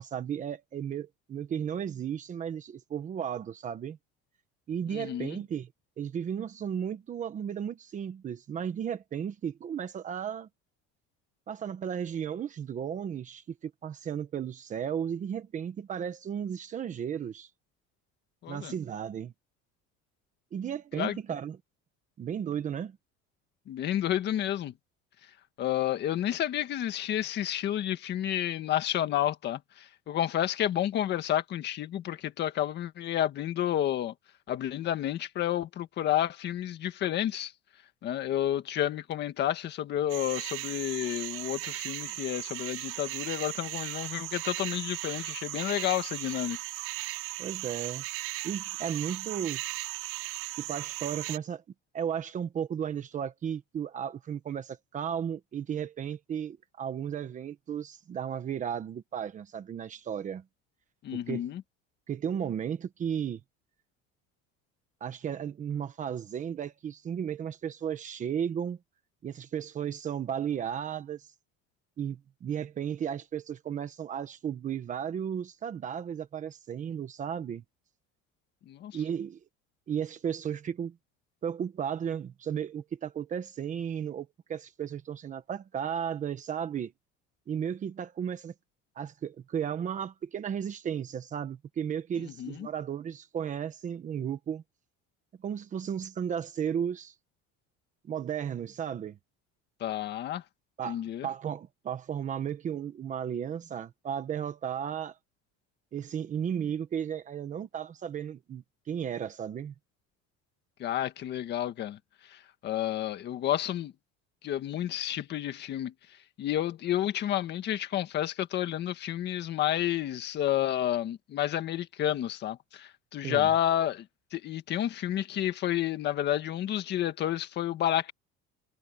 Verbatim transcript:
sabe? É, é meio, meio que eles não existem, mas esse povoado, sabe? E de uhum. repente, eles vivem numa situação muito, uma vida muito simples, mas de repente começa a passar pela região uns drones que ficam passeando pelos céus e de repente parecem uns estrangeiros na Olha, cidade. E de cara, repente, cara, bem doido, né? bem doido mesmo. Ah, eu nem sabia que existia esse estilo de filme nacional, tá? Eu confesso que é bom conversar contigo porque tu acaba me abrindo, abrindo a mente para eu procurar filmes diferentes, né? Eu, tu já me comentaste sobre o, sobre o outro filme que é sobre a ditadura e agora estamos comentando um filme que é totalmente diferente. Achei bem legal essa dinâmica. Pois é. E é muito. Tipo, a história começa. Eu acho que é um pouco do Ainda Estou Aqui, que o, a- o filme começa calmo e de repente alguns eventos dão uma virada de página, sabe, na história. Porque, Uhum. porque tem um momento que acho que é numa fazenda que simplesmente umas pessoas chegam e essas pessoas são baleadas e de repente as pessoas começam a descobrir vários cadáveres aparecendo, sabe? Nossa. E, e essas pessoas ficam preocupadas em saber o que está acontecendo, ou porque essas pessoas estão sendo atacadas, sabe? E meio que está começando a cri- criar uma pequena resistência, sabe? Porque meio que eles, os Uhum. moradores conhecem um grupo, é como se fossem uns cangaceiros modernos, sabe? Tá, entendi. Para formar meio que um- uma aliança para derrotar esse inimigo que eles ainda não estavam sabendo quem era, sabe? Ah, que legal, cara. Ah, eu gosto mu- que- muito desse tipo de filme. E eu, eu ultimamente eu te confesso que eu tô olhando filmes mais, ah, mais americanos, tá? Tu Sim. já. te- E tem um filme que foi, na verdade, um dos diretores foi o Barack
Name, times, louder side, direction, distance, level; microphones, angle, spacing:
voice 1, 0.0-4.0 4.7-5.7 6.0-10.5 11.5-17.5 18.5-19.3 20.5-21.6 22.2-23.0 47.4-48.0 48.4-49.7 50.6-51.6 51.9-60.4 61.1-61.5 62.1-63.4 65.0-68.8 69.2-71.3 72.0-77.6 78.9-79.4 79.9-80.9 81.4-86.9 87.5-88.5 89.0-94.6 95.4-97.1 98.1-99.2 100.8-105.1 105.9-109.7 123.2-123.5, right 8 dB, 25° right, 1.2 m, -34 dB
voice 2, 4.9-5.4 18.4-18.7 21.0-21.2 23.7-24.7 25.6-34.1 34.5-37.5 38.0-46.6 61.0-61.6 78.7-79.0 92.2-92.7 99.8-100.4 100.8-101.3 110.8-112.0 112.3-113.9 114.4-115.9 116.4-124.0 124.3-128.1, left 11 dB, 35° left, 1.7 m, -30 dB
sound 1, 40.1-51.4, right 23 dB, 85° right, 3.0 m, -37 dB
cardioid pair, 175°, 29 cm